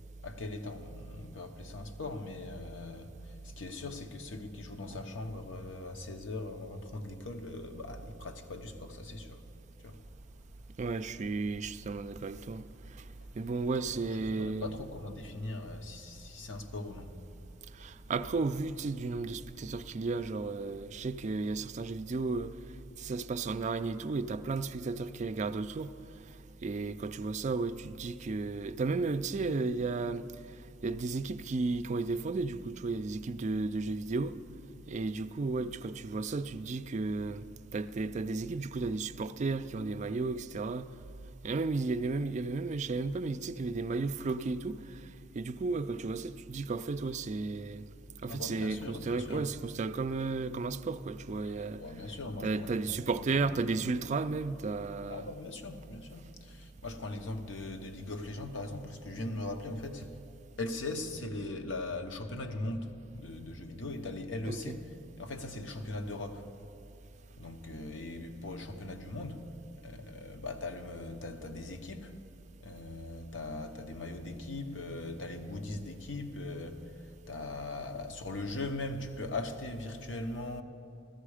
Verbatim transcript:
À quel état on peut appeler ça un sport, mais euh, ce qui est sûr, c'est que celui qui joue dans sa chambre euh, à seize heures en rentrant de l'école, euh, bah, il pratique pas du sport, ça c'est sûr. Tu vois. Ouais, je suis, je suis totalement d'accord avec toi. Mais bon, ouais, c'est. Je sais pas trop comment définir euh, si, si c'est un sport ou non. Après, au vu tu sais, du nombre de spectateurs qu'il y a, genre, euh, je sais qu'il y a certains jeux vidéo, euh, ça se passe en arène et tout, et t'as plein de spectateurs qui regardent autour. Et quand tu vois ça, ouais, tu te dis que. T'as même, tu sais, il y a, y a des équipes qui, qui ont été fondées, du coup, tu vois, il y a des équipes de, de jeux vidéo. Et du coup, ouais, tu, quand tu vois ça, tu te dis que t'as, t'as des équipes, du coup, t'as des supporters qui ont des maillots, et cetera. Et même, il y, a des, même, il y avait même, je savais même pas, mais tu sais qu'il y avait des maillots floqués et tout. Et du coup, ouais, quand tu vois ça, tu te dis qu'en fait, ouais, c'est. En fait, c'est considéré, ouais, c'est considéré comme, euh, comme un sport, quoi, tu vois. Y a, ouais, sûr, t'as, t'as des supporters, t'as des ultras même, t'as... Ouais, bien sûr, bien sûr. Moi, je prends l'exemple de, de League of Legends, par exemple, parce que je viens de me rappeler, en fait, L C S, c'est les, la, le championnat du monde de, de jeux vidéo, et t'as les L E C. Et en fait, ça, c'est les championnats d'Europe. Donc, euh, et pour le championnat du monde, euh, bah, t'as, le, t'as, t'as des équipes, euh, t'as, t'as des maillots d'équipe, euh, t'as les goodies d'équipe, euh, t'as... Sur le jeu même, tu peux acheter virtuellement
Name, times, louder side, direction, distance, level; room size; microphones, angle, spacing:
voice 1, 0.2-9.4 9.8-10.0 14.0-17.1 48.3-49.4 51.8-53.5 55.1-60.1 60.6-64.9 65.2-66.5 67.4-69.4 69.8-72.1 72.6-76.9 77.3-80.6, left 2 dB, 90° left, 0.9 m, -40 dB
sound 1, 10.0-21.5, equal, 5° right, 1.0 m, -56 dB
voice 2, 10.8-12.7 13.4-14.8 17.8-22.6 23.0-25.9 26.6-30.3 30.8-34.3 34.9-37.5 37.7-40.9 41.4-44.8 45.3-47.8 48.2-51.8 52.4-55.3 64.5-64.8, right 3 dB, 40° right, 0.4 m, -33 dB
14.5 x 14.0 x 4.9 m
head